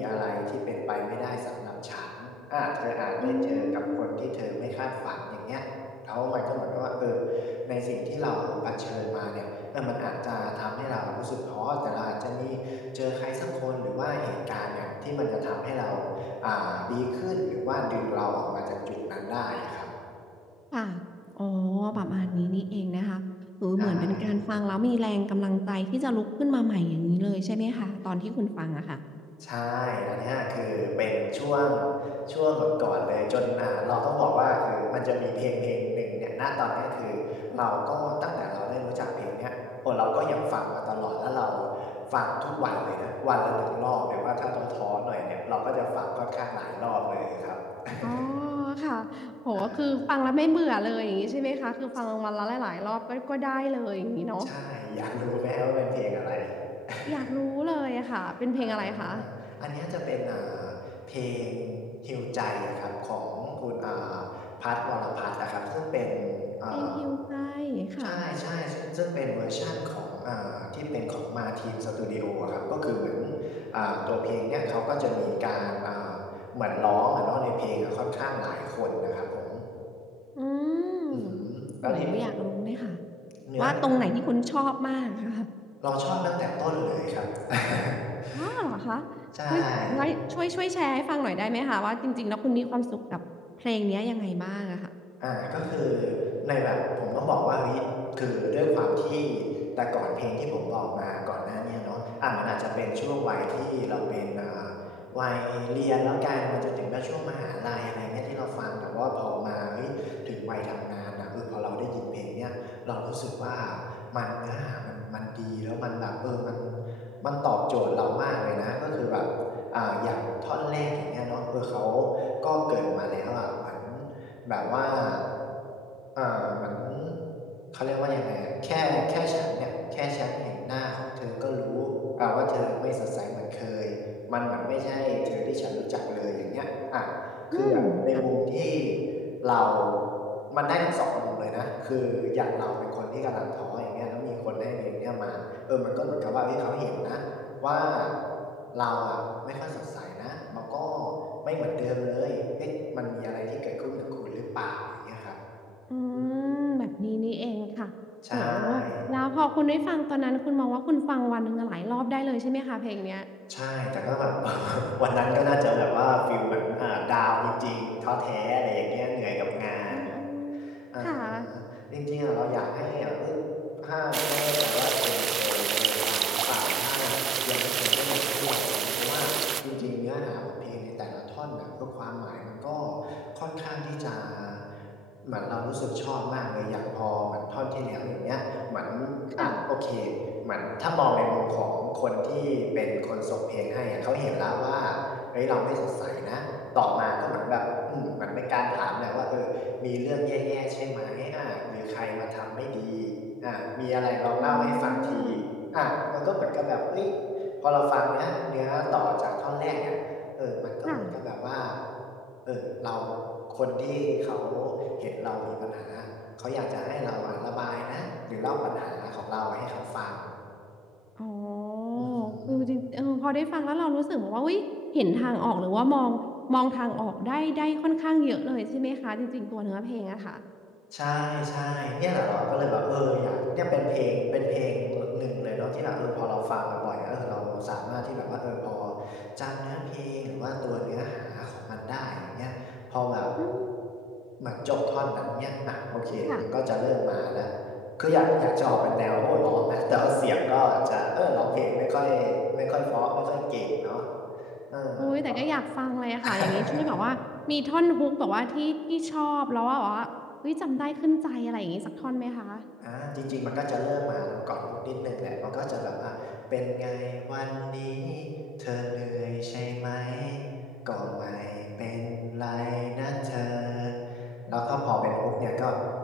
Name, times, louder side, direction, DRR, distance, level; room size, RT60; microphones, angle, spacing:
voice 1, 0.0-5.6 6.0-19.9 21.9-22.0 23.8-24.3 29.4-39.5 39.8-47.6 47.8-48.2 49.5-49.9 54.5-56.5 56.9-57.3 58.6-59.3 59.6-66.9 68.0-79.6 81.1-82.2 83.5-84.0 85.8-88.6 89.4-90.0 95.2-97.8 98.2-104.7 105.1-119.3 119.5-125.2 126.2-127.1 127.7-133.9 134.3-136.7 136.9-137.1 137.5-139.0 139.4-140.0 140.5-145.4 145.7-147.2 147.6-148.1 148.7-149.2 149.4-151.1 151.4-155.3 156.1-156.6 158.2-159.0 163.5-170.1 170.5-171.6 171.9-173.4 173.8-184.6 185.2-190.1 190.4-195.0 195.3-196.4 196.7-203.1 203.4-205.4 205.7-207.1 207.4-209.9 210.4-211.8 212.5-213.2 213.5-216.1 216.4-220.3 221.9-222.6 230.9-243.3 244.4-247.5 248.0-254.0 254.4-255.4 256.2-256.8 262.8-268.3 268.6-270.4 270.9-275.7, left 3 dB, 55° left, 0 dB, 3.3 m, -29 dB
voice 2, 3.2-4.1 20.7-21.0 21.3-23.2 23.6-29.0 48.0-54.5 57.1-59.2 66.7-68.2 80.4-81.4 81.8-83.0 83.6-85.5 88.3-89.0 89.5-93.2 93.6-94.9 137.5-138.2 155.9-157.9 158.3-158.8 159.1-163.2 169.9-170.6 171.0-171.5 189.4-189.6 204.4-205.4 210.8-211.1 221.2-224.6 224.9-226.2 226.5-230.4 243.4-243.9 246.3-246.4 255.0-257.2 257.5-260.1 260.4-262.6, left 1 dB, 5° left, 10 dB, 0.9 m, -28 dB
sound 1, 174.1-179.6, right 8 dB, 40° right, 0.6 m, -28 dB
19.0 x 11.5 x 6.5 m, 2.7 s
figure-of-eight pair, 60°, 0 cm